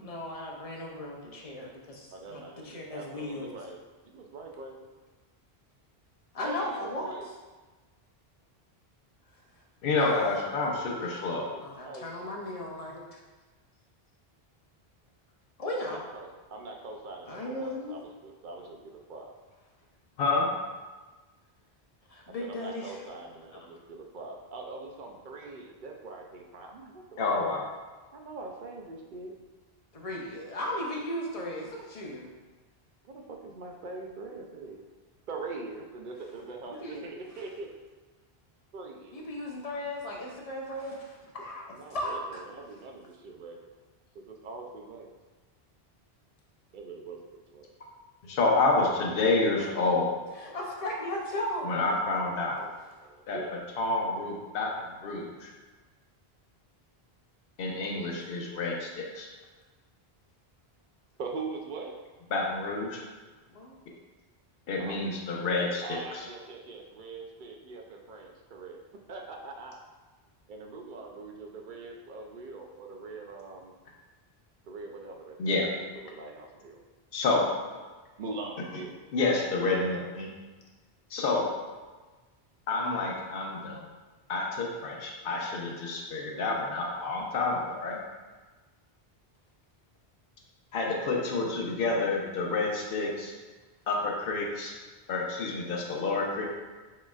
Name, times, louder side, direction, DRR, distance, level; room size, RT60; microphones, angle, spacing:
voice 1, 0.0-3.5 6.3-7.1 9.5-9.6 10.0-10.1 11.1-11.3 11.6-13.2 15.6-16.0 17.3-18.1 22.1-23.0 23.5-23.7 29.9-32.3 36.7-37.0 39.1-42.4 49.6-49.9 50.3-51.7 63.5-63.8, left 1 dB, 40° left, -1 dB, 0.7 m, -36 dB
voice 2, 2.1-3.8 4.0-4.9 6.4-7.3 11.3-12.1 15.8-19.3 22.4-27.0 27.3-27.5 28.1-29.4 33.0-34.9 35.3-37.7 38.7-39.2 41.7-43.7 44.1-45.1 46.7-47.7 52.5-52.7 53.0-53.6 61.2-61.9 64.8-65.0 65.8-68.8 69.1-69.8 70.5-73.7 74.7-76.8 78.2-79.0 85.9-86.0, right 3 dB, 60° right, 1 dB, 0.7 m, -42 dB
voice 3, 9.8-11.5 20.2-20.5 27.2-27.7 48.2-50.1 51.6-52.6 53.3-53.4 53.8-54.7 55.0-55.5 57.6-59.3 62.3-63.0 64.7-66.2 75.4-75.7 77.1-77.4 79.1-80.3 81.1-81.4 82.7-83.8 84.3-88.0 90.7-93.3 93.9-94.7 95.1-96.4, left 3 dB, 65° left, -1 dB, 0.9 m, -28 dB
6.3 x 3.1 x 2.3 m, 1.3 s
omnidirectional pair, 1.0 m